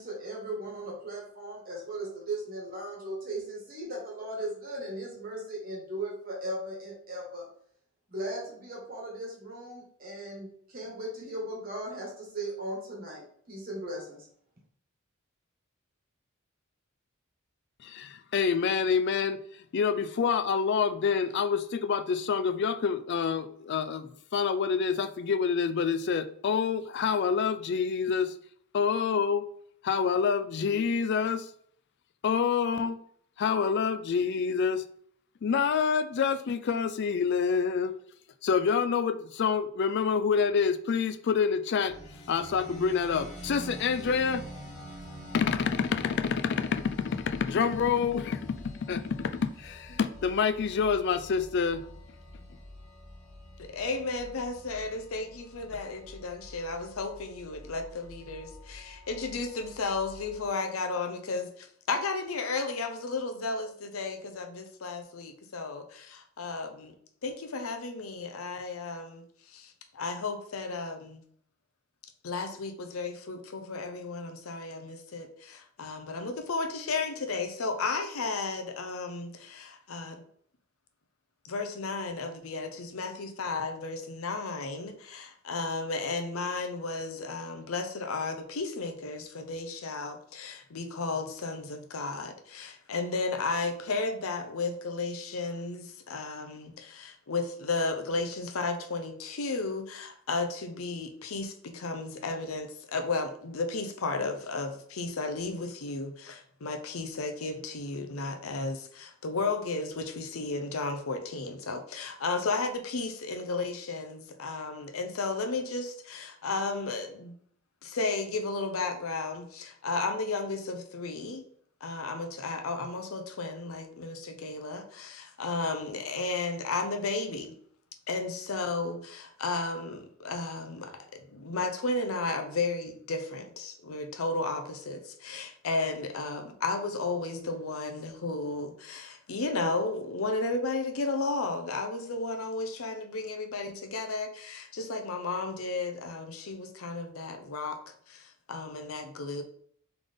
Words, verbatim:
to everyone on the platform as well as the listening lounge. Oh, taste and see that the Lord is good and his mercy endureth forever and ever. Glad to be a part of this room and can't wait to hear what God has to say on tonight. Peace and blessings. Amen, amen. You know, before I logged in, I was thinking about this song. If y'all could uh, uh, find out what it is, I forget what it is, but it said, "Oh, how I love Jesus. Oh, how I love Jesus. Oh, how I love Jesus. Not just because he lived." So if y'all know what the song, remember who that is, please put it in the chat uh, so I can bring that up. Sister Andrea, drum roll. The mic is yours, my sister. Amen, Pastor Ernest. Thank you for that introduction. I was hoping you would let the leaders introduce themselves before I got on because I got in here early. I was a little zealous today because I missed last week. So um, thank you for having me. I um, I hope that um, last week was very fruitful for everyone. I'm sorry I missed it, um, but I'm looking forward to sharing today. So I had um, uh, verse nine of the Beatitudes, Matthew five, verse nine. Um, and mine was, um, blessed are the peacemakers, for they shall be called sons of God. And then I paired that with Galatians, um, with the Galatians five twenty-two, uh, to be peace becomes evidence. Uh, well, the peace part of, of peace I leave with you, my peace I give to you, not as the world gives, which we see in John fourteen. So, uh, so I had the peace in Galatians, um, and so let me just um, say, give a little background. Uh, I'm the youngest of three. Uh, I'm a t- I, I'm also a twin, like Minister Gala, um, and I'm the baby. And so, um, um, my twin and I are very different. We're total opposites. And um, I was always the one who, you know, wanted everybody to get along. I was the one always trying to bring everybody together, just like my mom did. Um, she was kind of that rock um, and that glue.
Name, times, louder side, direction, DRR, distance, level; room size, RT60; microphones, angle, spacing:
voice 1, 0.0-7.5 8.1-14.3, right 1 dB, 45° right, -3 dB, 1.4 m, -37 dB
voice 2, 17.8-19.4 19.7-28.3 28.7-29.5 29.8-31.5 32.2-33.0 33.4-34.8 35.4-37.9 38.4-42.0 42.3-44.5 45.3-51.8, left 6 dB, 55° left, 10 dB, 0.4 m, -27 dB
sound 1, 41.9-60.5, equal, 35° left, 1.5 m, -46 dB
voice 3, 53.6-71.2 72.2-80.2 81.4-117.4 117.8-121.4 121.8-127.5 128.1-149.4, left 3 dB, 90° left, 6 dB, 0.7 m, -34 dB
3.8 x 3.4 x 3.5 m, 0.62 s
head